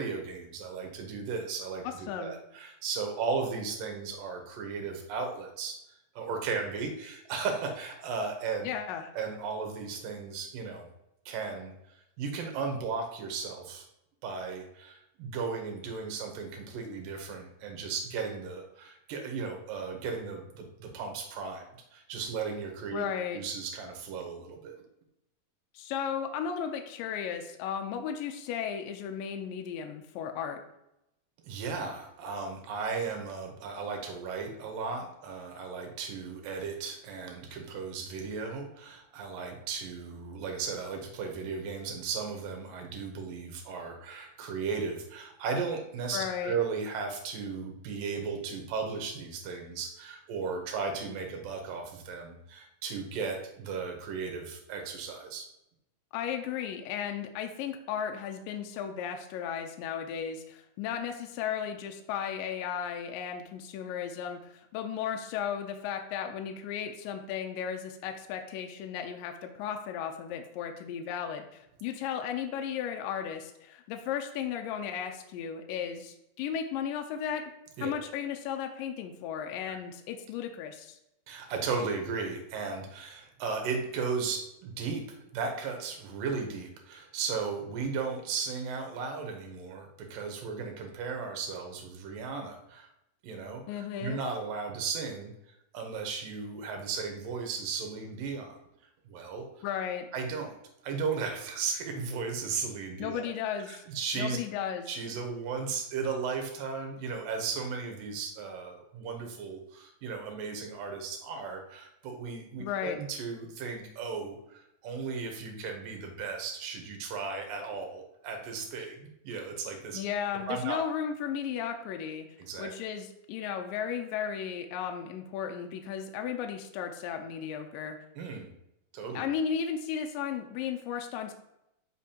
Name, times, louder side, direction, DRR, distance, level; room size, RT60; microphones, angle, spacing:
voice 1, 0.0-5.8 6.2-8.7 9.1-10.9 11.3-13.9 14.2-21.7 21.9-23.1 23.3-24.8 31.4-55.5 77.8-77.9 79.7-79.8 81.3-92.9 93.2-95.3 95.7-98.6 99.1-99.4 100.1-100.6 100.8-103.3 103.7-104.4 104.9-120.0 120.5-120.8 122.4-122.7 128.2-128.5 128.9-129.3, right 5 dB, 75° right, 3 dB, 2.6 m, -36 dB
voice 2, 1.8-2.3 8.6-9.1 22.9-23.4 25.7-30.6 46.1-46.6 56.1-77.4 77.8-81.0 93.7-94.2 99.6-100.1 103.0-103.8 104.2-104.9 112.6-113.0 119.9-122.3 122.6-128.0 129.2-131.3, left 8 dB, 80° left, 5 dB, 2.2 m, -35 dB
7.2 x 5.2 x 2.8 m, 0.85 s
omnidirectional pair, 4.1 m